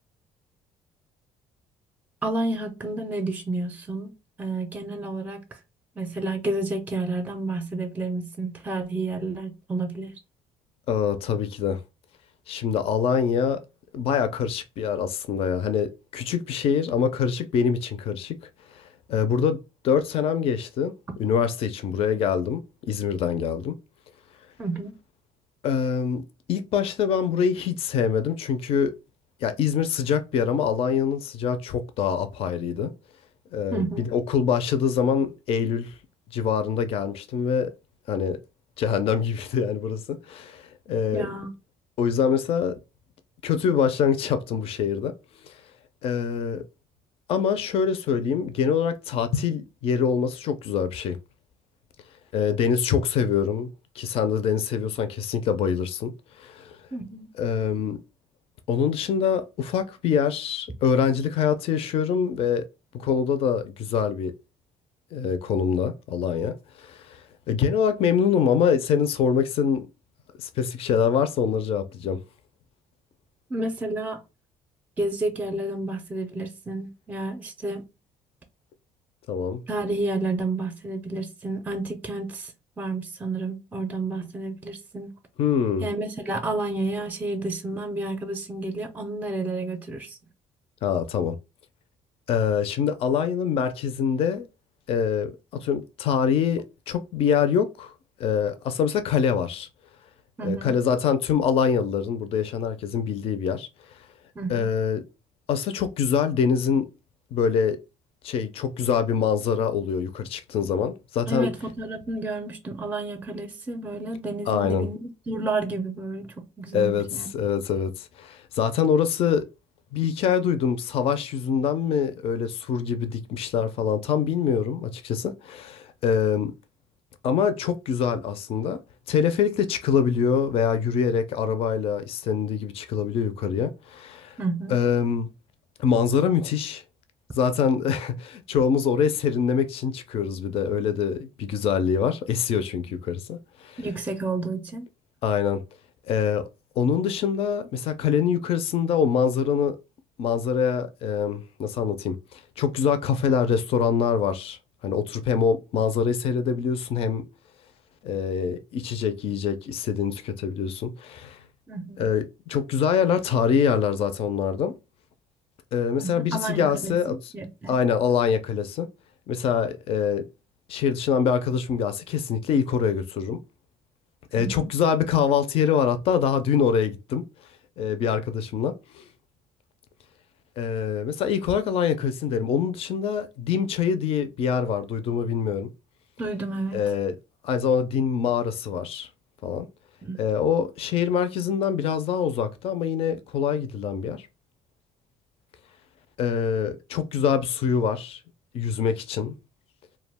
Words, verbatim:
Alanya hakkında ne düşünüyorsun? Ee, genel olarak mesela gezecek yerlerden bahsedebilir misin? Tarihi yerler olabilir. Aa, tabii ki de. Şimdi Alanya baya karışık bir yer aslında ya. Hani küçük bir şehir ama karışık, benim için karışık. Ee, burada dört senem geçti. Üniversite için buraya geldim. İzmir'den geldim. Hı hı. Ee, ilk başta ben burayı hiç sevmedim. Çünkü ya İzmir sıcak bir yer ama Alanya'nın sıcağı çok daha apayrıydı. Ee, Hı hı. bir de okul başladığı zaman Eylül civarında gelmiştim ve hani cehennem gibiydi yani burası. Ee, Ya. o yüzden mesela kötü bir başlangıç yaptım bu şehirde. Ee, ama şöyle söyleyeyim, genel olarak tatil yeri olması çok güzel bir şey. Ee, deniz çok seviyorum ki sen de deniz seviyorsan kesinlikle bayılırsın. Hı hı. Ee, onun dışında ufak bir yer, öğrencilik hayatı yaşıyorum ve bu konuda da güzel bir e, konumda Alanya. E, genel olarak memnunum ama senin sormak istediğin spesifik şeyler varsa onları cevaplayacağım. Mesela gezecek yerlerden bahsedebilirsin. Ya işte Tamam. tarihi yerlerden bahsedebilirsin. Antik kent varmış sanırım. Oradan bahsedebilirsin. Hmm. Yani mesela Alanya'ya şehir dışından bir arkadaşın geliyor. Onu nerelere götürürsün? Ha, tamam. Ee, şimdi Alanya'nın merkezinde e, atıyorum tarihi çok bir yer yok. Ee, aslında mesela kale var. Hı Ee, hı. kale zaten tüm Alanyalıların, burada yaşayan herkesin bildiği bir yer. Hı hı. Ee, aslında çok güzel, denizin böyle şey, çok güzel bir manzara oluyor yukarı çıktığın zaman. Zaten Evet, fotoğrafını görmüştüm. Alanya Kalesi böyle denizin aynen. dibinde surlar gibi böyle çok güzel bir yer. Evet, evet, evet. Zaten orası, bir hikaye duydum. Savaş yüzünden mi öyle sur gibi dikmişler falan. Tam bilmiyorum açıkçası. Ee, ama çok güzel aslında. Teleferikle çıkılabiliyor veya yürüyerek, arabayla istenildiği gibi çıkılabiliyor yukarıya. Hı hı. Ee, manzara müthiş. Zaten çoğumuz oraya serinlemek için çıkıyoruz bir de. Öyle de bir güzelliği var. Esiyor çünkü yukarısı. Yüksek olduğu için. Aynen. Ee, onun dışında mesela kalenin yukarısında o manzaranı manzaraya e, nasıl anlatayım? Çok güzel kafeler, restoranlar var. Hani oturup hem o manzarayı seyredebiliyorsun hem e, içecek, yiyecek istediğini tüketebiliyorsun. Hı hı. Ee, çok güzel yerler, tarihi yerler zaten onlardan. Ee, Hı hı. mesela birisi Alanya gelse, Kalesi. at- Evet. aynen Alanya Kalesi. Mesela e, şehir dışından bir arkadaşım gelse kesinlikle ilk oraya götürürüm. Hı E, hı. çok güzel bir kahvaltı yeri var hatta. Daha dün oraya gittim e, bir arkadaşımla. E, mesela ilk olarak Alanya Kalesi'ni derim. Onun dışında Dim Çayı diye bir yer var. Duyduğumu bilmiyorum. Duydum, evet. E, aynı zamanda Dim Mağarası var falan. Hı. E, o şehir merkezinden biraz daha uzakta ama yine kolay gidilen bir yer. E, çok güzel bir suyu var yüzmek için.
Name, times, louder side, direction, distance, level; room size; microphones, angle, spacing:
voice 1, 2.2-5.4 6.0-10.1 24.6-24.9 33.7-34.1 41.1-41.5 56.9-57.3 73.5-74.2 75.0-77.9 79.7-85.1 85.8-90.2 100.4-100.7 104.4-104.7 111.3-117.3 134.4-134.8 143.8-144.8 161.7-162.0 166.0-167.8 174.3-174.7 186.2-186.8 190.0-190.2, right 2 dB, 15° right, 0.4 m, -30 dB
voice 2, 10.9-11.8 12.5-13.6 13.9-18.4 18.7-18.8 19.1-20.9 21.2-22.6 22.9-23.7 25.6-26.2 26.5-28.9 29.4-32.9 33.5-35.9 36.3-37.7 38.1-38.4 38.8-41.3 42.0-42.8 43.4-45.1 45.4-45.5 46.0-46.6 47.3-51.2 52.3-53.7 54.0-56.1 56.4-56.8 57.4-58.0 58.7-62.7 62.9-64.3 65.1-67.2 67.5-69.9 70.4-72.2 79.3-79.6 85.4-85.9 90.8-91.4 92.3-94.5 94.9-97.9 98.2-99.7 100.4-103.7 104.5-105.0 105.5-106.9 107.3-107.8 108.2-111.5 114.5-114.9 116.7-117.1 117.3-119.5 119.9-126.5 127.2-128.8 129.1-134.4 134.7-135.3 135.8-136.8 137.4-143.8 145.2-145.6 146.1-146.5 146.8-149.8 150.2-152.2 152.6-154.6 154.8-157.2 158.0-161.4 162.0-164.7 165.7-167.2 167.7-168.9 169.3-170.3 170.7-173.4 174.3-177.2 177.8-179.0 180.6-185.7 186.7-187.2 187.4-189.1 189.4-189.7 190.2-194.2 196.2-198.2 198.5-199.3, left 7 dB, 55° left, 0.4 m, -24 dB
2.2 x 2.2 x 3.4 m
cardioid pair, 105°, 11 cm